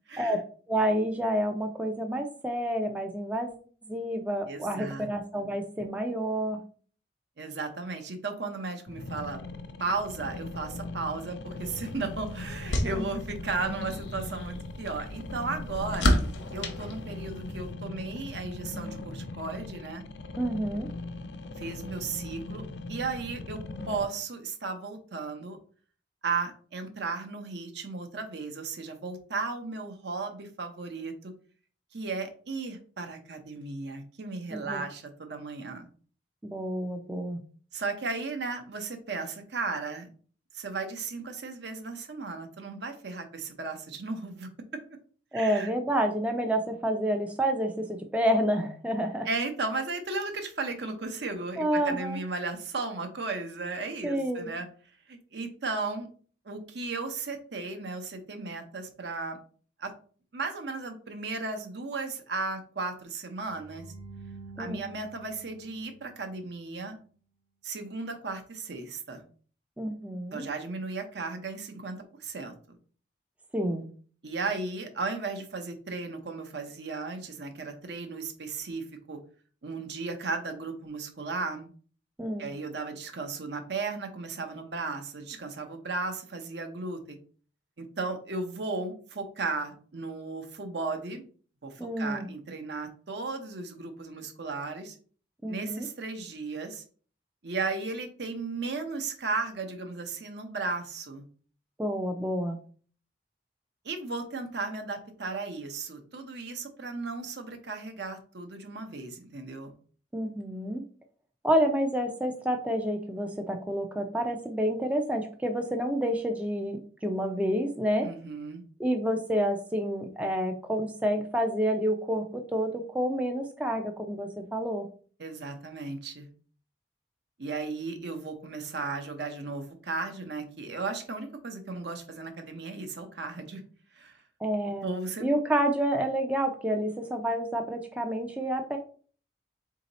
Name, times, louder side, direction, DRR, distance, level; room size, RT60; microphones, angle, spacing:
voice 1, 0.1-0.4 4.5-5.1 7.4-9.4 9.8-20.0 21.6-22.6 22.9-25.6 26.2-31.3 31.9-35.9 37.7-40.1 40.5-44.5 45.3-45.7 49.2-54.7 55.1-56.1 56.5-59.4 59.8-59.9 60.3-63.9 64.6-67.0 67.6-69.2 70.3-72.5 74.2-79.2 79.6-81.7 82.4-87.2 87.8-91.2 91.6-95.0 95.5-96.8 97.4-101.3 103.8-109.7 118.0-118.6 125.2-126.3 127.4-133.6 133.9-134.2 134.8-135.3, right 3 dB, 65° right, 6 dB, 0.8 m, -35 dB
voice 2, 0.7-3.6 3.9-6.6 12.8-13.1 20.4-20.9 34.5-34.8 36.4-37.4 45.3-49.3 51.6-52.2 54.0-54.5 64.6-64.8 69.8-70.5 73.5-73.9 82.2-82.5 91.8-92.3 95.4-95.9 101.8-102.6 110.1-110.8 111.4-118.1 118.8-124.9 134.4-134.9 135.2-138.8, equal, 5° right, 4 dB, 0.4 m, -29 dB
sound 1, 8.9-24.1, left 2 dB, 65° left, 0.4 m, -40 dB
sound 2, 11.6-17.7, left 1 dB, 80° left, 0.9 m, -32 dB
sound 3, 63.4-66.6, right 3 dB, 30° right, 0.9 m, -48 dB
3.9 x 2.8 x 4.0 m, 0.43 s
head